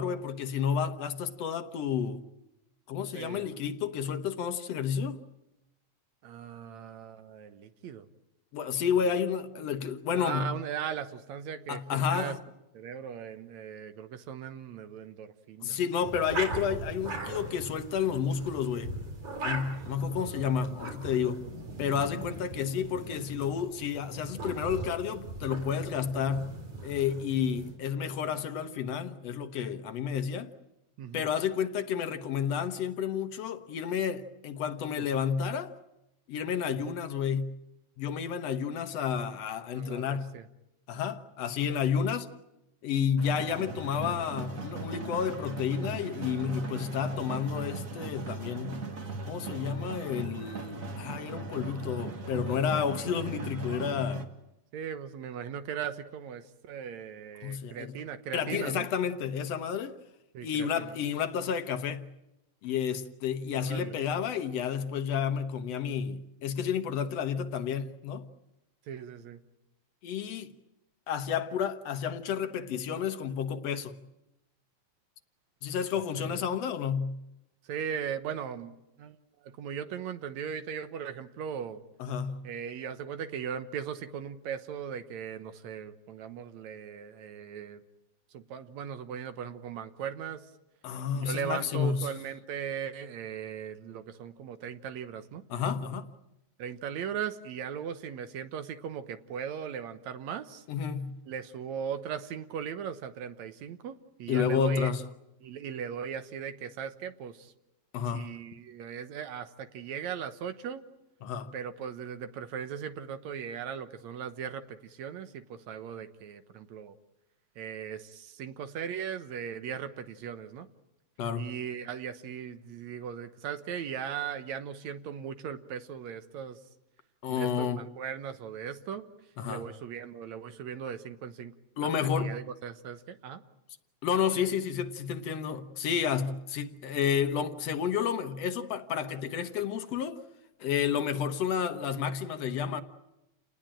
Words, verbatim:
güey, porque si no va- gastas toda tu, ¿cómo se llama el Sí. liquidito que sueltas cuando haces ejercicio? Ah, el líquido. Bueno, sí, güey, hay una, la que- Ah, bueno, una- ah, la sustancia que a- generas en ajá, el cerebro, en, eh, creo que son en, sí, endorfinas. no, pero hay otro, hay, hay un líquido que sueltan los músculos, güey. Que No no me acuerdo cómo se llama, ahorita te digo. Pero haz de cuenta que sí, porque si lo, u- si, ha- si haces primero el cardio, te lo puedes gastar eh, y es mejor hacerlo al final, es lo que a mí me decían. Pero Ujú. haz de cuenta que me recomendaban siempre mucho irme, en cuanto me levantara, irme en ayunas, güey. Yo me iba en ayunas a, a a A la entrenar. bestia. Ajá, así en ayunas. Y ya, ya me tomaba un, un licuado de proteína y, y- y, pues estaba tomando este también, ¿cómo se llama? El, ah, era un polvito, pero no era óxido nítrico, era, Sí, pues me imagino que era así como es ¿cómo eh, se llama? Es- creatina, creatina, creatina, ¿no? exactamente, esa madre, Sí, y una, creatina. y una taza de café. Y, este, y así le Órale. pegaba y ya después ya me comía mi... Es que es bien importante la dieta también, ¿no? Sí, sí, sí. Y hacía pura, hacía muchas repeticiones con poco peso. ¿Sí sabes cómo Ok. funciona esa onda o no? Sí, eh, bueno, ah, como yo tengo entendido ahorita, yo por ejemplo, Ajá. eh, y hace cuenta que yo empiezo así con un peso de que, no sé, pongámosle, eh, supa- bueno, suponiendo por ejemplo con mancuernas, Ah, yo sí, levanto máximos. usualmente eh, lo que son como treinta libras, ¿no? Ajá, ajá. Treinta libras y ya luego si me siento así como que puedo levantar más, Ujú. le subo otras cinco libras a treinta y cinco y Y ya le luego doy, otras. y, le y le doy así de que, ¿sabes qué? Pues Ajá, si es eh, hasta que llegue a las ocho, ajá. pero pues de, de preferencia siempre trato de llegar a lo que son las diez repeticiones y pues hago de que, por ejemplo, eh, cinco series de diez repeticiones, ¿no? Claro. Y, y así digo, de que, ¿sabes qué? Ya, ya no siento mucho el peso de estas, de estas Oh, mancuernas o de esto. Le voy ajá. subiendo, le voy subiendo de cinco en cinco Lo hasta que ya digo, mejor. ¿sabes, sabes qué? Ah, No, no, sí, sí, sí, sí, sí te entiendo. Sí, hasta, sí, eh, lo- según yo, lo, me- eso pa- para que te crezca el músculo, eh, lo mejor son la- las máximas, le llaman.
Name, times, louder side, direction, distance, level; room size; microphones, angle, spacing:
voice 1, 0.0-2.2 2.9-5.2 8.5-10.5 11.7-12.4 15.6-18.9 19.4-21.4 21.8-26.5 26.8-30.5 31.1-35.7 36.3-37.5 38.0-40.3 40.9-42.3 42.8-48.8 49.3-54.2 57.4-57.9 58.3-60.0 60.4-62.1 62.6-68.2 70.0-70.5 71.1-74.0 75.6-77.2 82.0-82.4 90.8-91.9 95.5-96.1 100.7-101.1 104.3-105.0 107.9-108.3 111.2-111.5 121.2-121.5 127.2-127.8 129.4-129.6 131.8-132.3 134.0-140.2 140.6-142.8, left 7 dB, 65° left, 2.1 m, -31 dB
voice 2, 3.1-3.5 6.2-8.1 9.0-9.1 10.1-12.4 12.7-15.8 19.9-20.8 28.2-28.5 31.0-31.3 35.0-35.1 36.8-37.0 39.7-40.5 54.7-58.9 60.3-60.9 63.5-64.0 68.9-69.4 75.9-76.4 77.6-79.2 79.4-81.8 82.4-87.8 88.3-90.5 91.1-95.4 96.6-100.7 101.3-104.9 105.4-107.5 108.1-110.8 111.5-117.0 117.6-120.7 121.4-126.6 127.3-129.0 129.5-131.5 131.8-131.9 132.2-133.4, right 8 dB, 70° right, 2.4 m, -38 dB
sound 1, 16.0-27.8, right 2 dB, 55° right, 4.9 m, -39 dB
sound 2, 43.2-54.3, right 3 dB, 30° right, 1.8 m, -39 dB
29.5 x 19.5 x 8.9 m
omnidirectional pair, 3.3 m